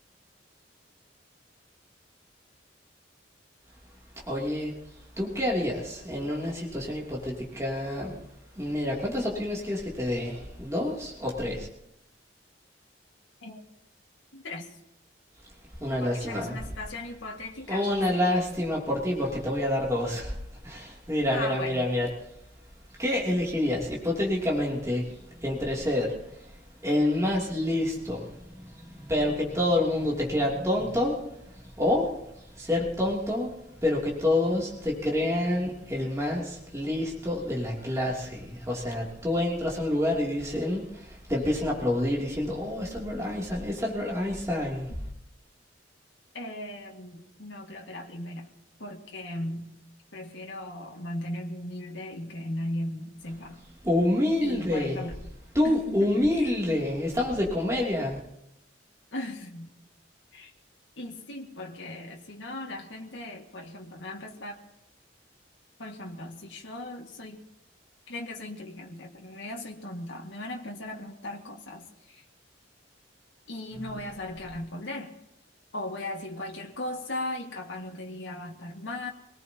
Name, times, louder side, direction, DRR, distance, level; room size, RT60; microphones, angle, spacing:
voice 1, 4.3-4.8 5.2-8.2 8.6-11.7 15.8-16.6 17.7-20.3 20.6-22.1 23.0-26.5 26.8-44.9 53.8-55.0 55.5-58.2, left 1 dB, 15° right, -4 dB, 2.9 m, -28 dB
voice 2, 14.3-14.7 16.0-18.4 21.3-21.9 46.3-48.5 48.8-49.7 50.1-53.7 54.4-55.3 55.6-56.6 59.1-59.7 60.3-60.5 61.0-64.6 65.8-67.4 68.1-72.2 73.5-75.1 75.7-79.1, left 1 dB, 80° left, 0 dB, 2.0 m, -38 dB
25.0 x 18.5 x 2.9 m, 0.81 s
head